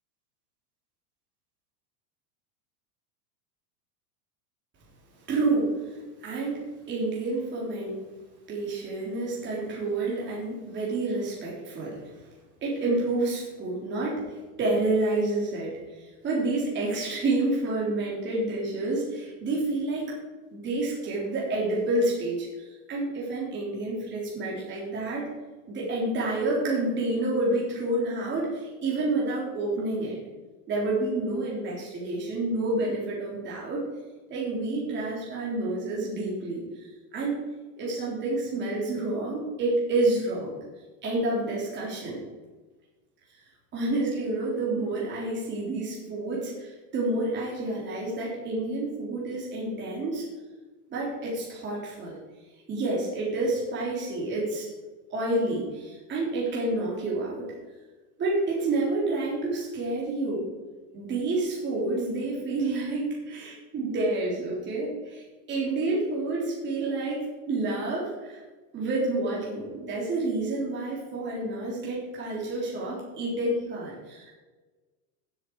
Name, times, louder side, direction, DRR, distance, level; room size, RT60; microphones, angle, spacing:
voice 1, 5.3-6.6 6.9-8.0 8.5-12.1 12.6-14.2 14.6-20.1 20.5-25.2 25.7-30.2 30.7-33.8 34.3-37.4 37.8-40.6 41.0-42.2 43.7-50.2 50.9-52.1 52.7-54.7 55.1-57.5 58.2-60.5 60.9-68.4 68.7-74.4, right 2 dB, 25° right, -5 dB, 3.5 m, -29 dB
12.5 x 8.1 x 4.8 m, 1.3 s
supercardioid pair, 150°, 43 cm